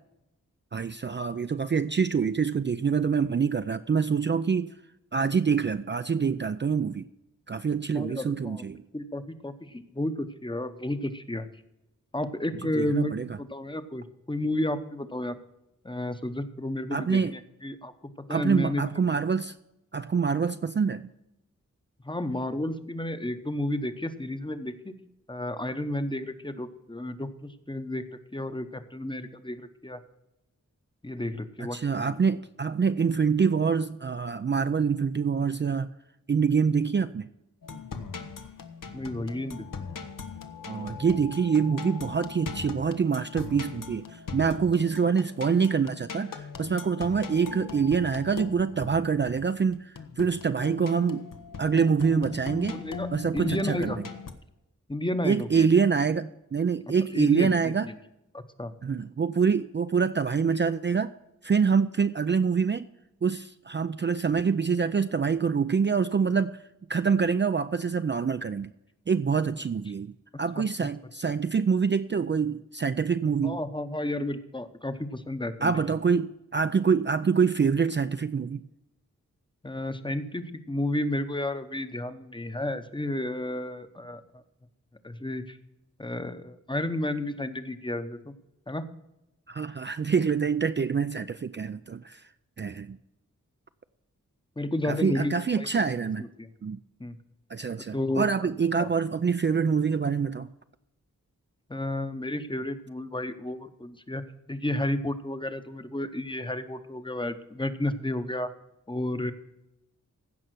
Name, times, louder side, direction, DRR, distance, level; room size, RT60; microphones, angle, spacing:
voice 1, 0.7-4.7 5.1-7.1 7.5-8.8 12.7-13.4 16.9-17.3 18.3-19.5 19.9-21.1 31.6-35.9 36.3-37.3 40.7-51.2 51.6-52.8 53.1-54.0 55.2-57.9 58.8-61.1 61.4-62.9 63.2-66.6 66.9-68.7 69.1-73.6 75.6-78.6 89.5-92.2 92.6-93.0 94.8-96.3 96.6-96.8 97.5-100.5, right 6 dB, 35° right, 11 dB, 0.4 m, -26 dB
voice 2, 7.9-8.6 8.9-11.5 12.1-15.4 15.8-18.8 22.1-25.0 25.3-28.0 28.3-30.0 31.0-32.1 38.9-39.6 52.7-53.1 53.3-54.0 54.9-55.7 57.1-57.5 57.8-58.0 58.3-58.7 71.3-71.4 73.4-75.7 79.6-84.2 85.0-85.6 86.0-88.3 88.7-88.8 94.6-95.8 96.4-96.5 97.0-97.1 97.9-98.3 98.8-98.9 101.7-104.2 104.5-108.5 108.9-109.3, left 1 dB, 15° left, 10 dB, 0.9 m, -32 dB
sound 1, 37.6-54.3, left 5 dB, 85° left, 1.1 m, -40 dB
15.5 x 5.6 x 6.1 m, 0.89 s
wide cardioid pair, 95°, 32 cm